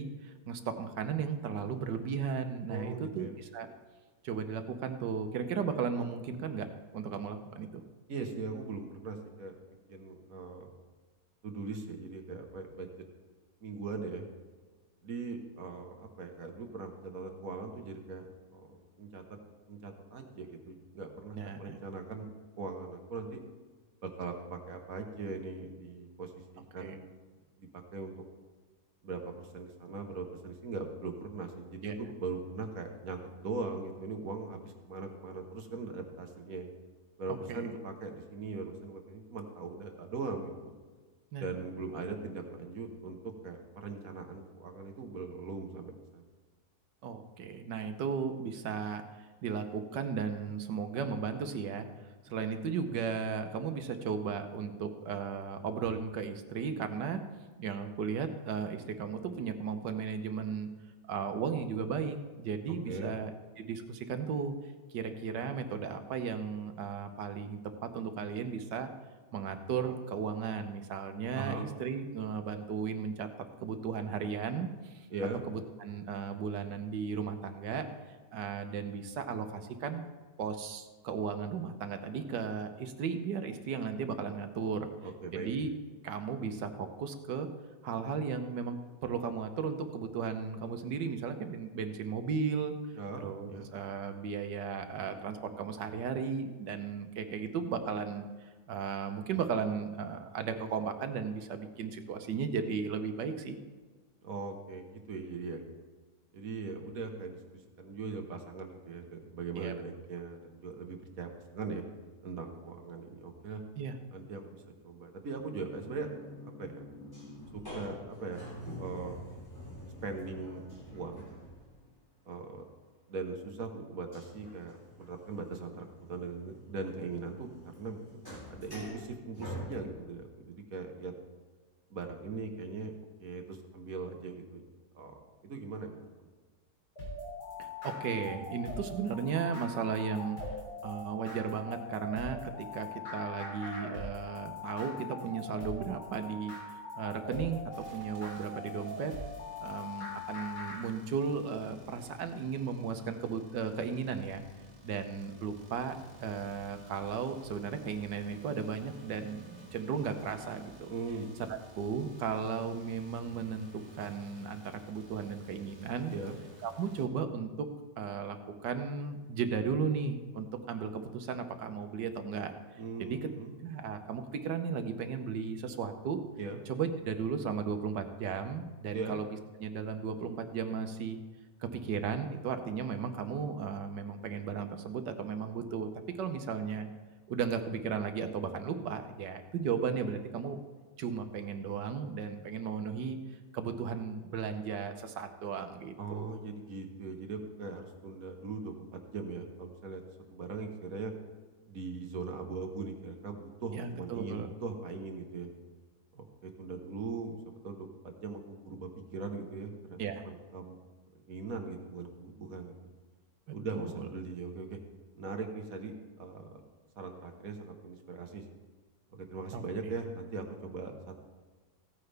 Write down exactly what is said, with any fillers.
ngestok makanan yang terlalu berlebihan. Nah, Oh, itu gitu tuh ya. bisa coba dilakukan tuh. Kira-kira bakalan memungkinkan nggak untuk kamu lakukan itu? Iya sih, aku belum pernah sih kayak bikin, eee, to do list ya, jadi kayak ba budget mingguan ya. Jadi, eee, apa ya, kayak dulu pernah pencatatan keuangan tuh jadi kayak, eee, mencatat mencatat aja gitu, nggak pernah kayak Nah nah, merencanakan keuangan aku nanti bakal aku pakai apa aja ini, diposisikan, oke. dipakai untuk berapa persen di sana, berapa persen di sini, nggak belum pernah sih. Jadi Iya, dulu baru pernah kayak nyatet doang gitu, ini uang habis ke mana ke mana, terus kan ada hasilnya, berapa persen oke. kepakai di sini, berapa persen kepakai ini, cuman tahu data doang gitu. Nah, Dan belum ada tindak lanjut untuk kayak perencanaan keuangan itu belum sampai ke sana. oke. Nah, itu bisa dilakukan dan semoga membantu sih ya. Selain itu juga kamu bisa coba untuk, eee, obrolin ke istri karena yang aku lihat, eee, istri kamu tuh punya kemampuan manajemen, eee, uang yang juga baik. Jadi Oke, bisa didiskusikan tuh, kira-kira metode apa yang, eee, paling tepat untuk kalian bisa mengatur keuangan. Misalnya paham. istri ngebantuin mencatat kebutuhan harian atau Iya, kebutuhan, eee, bulanan di rumah tangga, eee, dan bisa alokasikan pos keuangan rumah tangga tadi ke istri, biar istri yang nanti bakalan ngatur. oke baik. Jadi kamu bisa fokus ke hal-hal yang memang perlu kamu atur untuk kebutuhan kamu sendiri, misalnya kayak ben bensin mobil, Heeh, iya. terus, eee, biaya, eee, transport kamu sehari-hari, dan kayak kayak gitu bakalan, eee, mungkin bakalan, eee, ada kekompakan dan bisa bikin situasinya jadi lebih baik sih. Oke gitu ya jadi ya. Jadi ya udah kayak diskusikan juga dengan pasangan gitu ya, dan bagaimana Iya betul. baiknya dan juga lebih percaya pasangan ya tentang keuangan ini. Oke lah, Iya. nanti aku bisa coba. Tapi aku juga kayak sebenarnya apa ya, suka apa ya, eee, spending uang, eee, dan susah untuk membatasi kayak menerapkan batas antara kebutuhan dan dan keinginan tuh karena ada impulsif-impulsifnya gitu dari aku. Jadi kayak lihat barang ini kayaknya oke, terus ambil aja gitu. Oh, itu gimana ya menurut kamu? Oke, ini tuh sebenarnya masalah yang, eee, wajar banget karena ketika kita lagi, eee, tahu kita punya saldo berapa di, eee, rekening atau punya uang berapa di dompet, mmm, akan muncul, eee, perasaan ingin memuaskan kebut eee, keinginan ya, dan lupa, eee, kalau sebenarnya keinginan itu ada banyak dan cenderung nggak kerasa gitu. Mmm, gitu. Saranku kalau memang menentukan antara kebutuhan dan keinginan, Iya, kamu coba untuk, eee, lakukan jeda dulu nih, untuk ambil keputusan apakah mau beli atau enggak. Jadi mmm, mhm, ketika kamu kepikiran nih lagi pengen beli sesuatu, iya, coba jeda dulu selama dua puluh empat jam, dan iya, kalau misalnya dalam dua puluh empat jam masih kepikiran, itu artinya memang kamu, eee, memang pengen barang tersebut atau memang butuh. Tapi kalau misalnya udah nggak kepikiran lagi atau bahkan lupa, ya itu jawabannya berarti kamu cuma pengen doang dan pengen memenuhi kebutuhan belanja sesaat doang oh gitu. jadi gitu ya, jadi aku kayak harus tunda dulu dua puluh empat jam ya, kalau misalnya ada suatu barang yang sekiranya di zona abu-abu nih, kira-kira butuh apa Ya cuman ingin, betul. butuh apa ingin gitu ya. Oke tunda dulu, siapa tahu dua puluh empat jam aku berubah pikiran gitu ya, ternyata cuman, Ya mmm, keinginan gitu bukan kebutuhan gitu. Udah nggak usah betul. dibeli, oke oke. Menarik nih tadi, eee, saran terakhirnya sangat menginspirasi sih. Oke terima kasih banyak ya, Oke. nanti aku coba sat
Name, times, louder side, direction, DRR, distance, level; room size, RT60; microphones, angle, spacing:
voice 1, 0.0-3.7 4.2-7.8 21.3-21.8 26.8-27.0 31.8-31.9 37.5-37.7 41.3-41.5 47.0-51.9 52.2-57.2 57.6-60.7 61.1-64.5 64.9-68.9 69.3-73.3 73.6-75.1 75.5-77.9 78.3-80.0 80.4-84.9 85.3-85.7 86.0-87.5 87.8-92.7 93.2-103.6 109.6-109.7 113.8-114.0 137.6-140.4 140.8-146.5 147.0-149.1 149.6-154.4 154.8-155.9 156.2-160.9 161.5-166.1 166.6-167.7 168.0-173.3 173.6-176.2 176.7-179.2 179.6-181.2 181.6-185.9 186.2-186.9 187.3-190.6 191.0-193.2 193.5-196.3 203.7-204.5 210.0-210.3 213.5-214.1 219.5-219.6, right 6 dB, 85° right, 8 dB, 1.5 m, -35 dB
voice 2, 2.7-3.4 8.1-9.6 9.9-10.7 11.4-12.9 13.6-14.2 15.0-19.2 19.7-22.3 22.6-23.4 24.0-27.1 27.6-28.1 29.0-36.7 37.2-40.7 41.4-43.2 43.4-46.2 62.9-63.1 71.3-71.7 75.1-75.4 85.0-85.5 92.9-93.7 104.2-105.6 106.3-107.4 107.8-111.8 112.2-113.6 114.1-116.1 116.6-116.9 117.5-118.4 118.8-119.2 120.0-120.6 120.9-121.3 122.3-122.6 123.1-131.1 131.9-132.9 133.2-134.6 134.9-135.1 135.4-136.0 160.9-161.5 166.1-166.4 172.8-173.5 176.4-176.6 178.9-179.2 196.0-198.9 199.1-200.0 200.3-201.1 201.7-205.5 206.1-207.4 207.6-210.0 210.2-210.8 211.3-212.8 213.5-214.8 215.2-216.6 217.0-218.4 219.1-221.2, right 4 dB, 55° right, 4 dB, 1.5 m, -40 dB
sound 1, 115.6-121.9 124.1-130.2, equal, 10° left, 3.6 m, -47 dB
Melody-loop, 137.0-150.8, left 2 dB, 65° left, 4.1 m, -42 dB
sound 2, 147.7-167.1, right 2 dB, 25° right, 2.0 m, -55 dB
15.5 x 9.4 x 3.4 m, 1.4 s
omnidirectional pair, 1.8 m